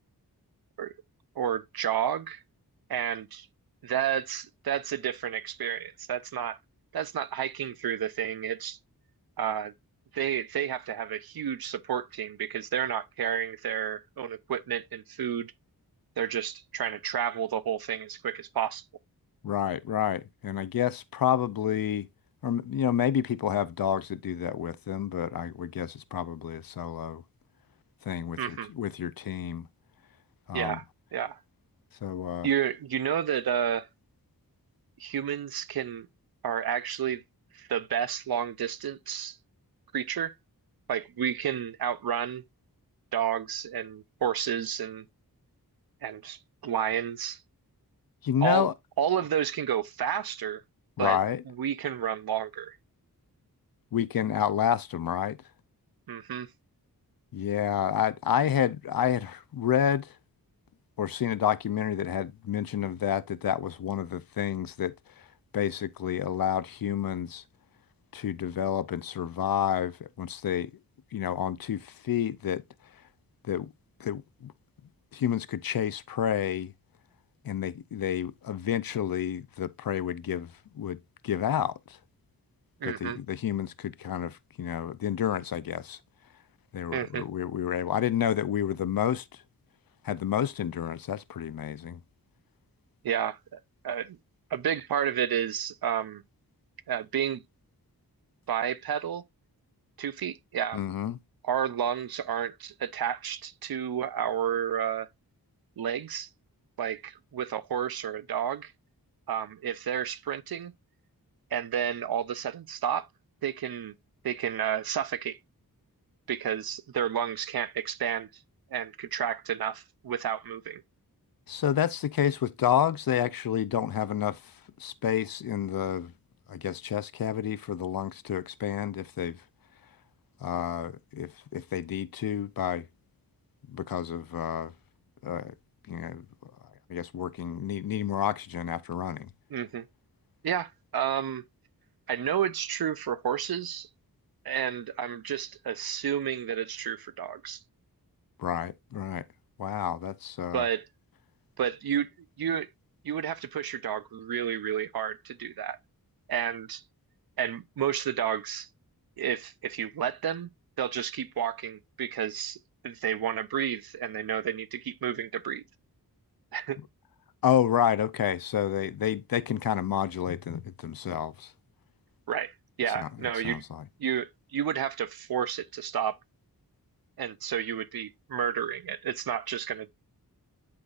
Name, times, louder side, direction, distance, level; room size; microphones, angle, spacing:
voice 1, 1.4-2.4 2.9-3.5 3.8-6.6 6.9-8.8 9.4-9.7 10.1-15.5 16.2-18.8 28.4-28.7 30.5-30.8 31.1-31.4 32.4-33.9 35.0-36.1 36.4-37.2 37.5-39.4 39.9-40.3 40.9-42.4 43.1-45.1 46.0-47.4 48.4-48.7 49.0-50.6 51.0-51.2 51.6-52.8 56.1-56.5 82.8-83.2 86.9-87.3 93.0-94.2 94.5-96.2 96.9-97.4 98.5-99.2 100.0-100.8 101.4-105.1 105.8-106.3 106.8-108.7 109.3-110.7 111.5-113.1 113.4-113.9 114.2-115.4 116.3-118.3 118.7-120.8 139.5-139.9 140.4-141.4 142.1-143.9 144.4-147.6 150.5-150.9 151.6-152.1 152.4-152.7 153.0-155.8 156.3-156.8 157.4-158.7 159.2-160.5 160.8-162.6 162.8-165.6 166.5-166.8 172.3-173.6 174.0-176.2 177.2-179.9, right 9 dB, 70° right, 0.6 m, -31 dB
voice 2, 19.4-22.1 22.4-27.2 28.1-29.7 30.5-30.8 32.0-32.5 48.2-48.7 51.0-51.4 53.9-55.4 57.3-60.1 61.0-64.9 65.5-67.4 68.1-70.7 71.1-72.6 73.5-73.7 74.0-74.5 75.1-76.7 77.4-81.0 81.2-81.8 82.8-86.0 86.7-89.2 90.0-92.0 100.7-101.2 121.5-124.4 124.8-126.1 126.5-129.4 130.4-132.9 133.7-134.7 135.2-135.5 135.9-136.3 136.9-139.3 148.4-149.2 149.6-150.6 167.4-171.5 173.0-173.1 173.4-173.8, left 9 dB, 65° left, 0.5 m, -29 dB
11.5 x 3.9 x 2.4 m
wide cardioid pair, 70°, 38 cm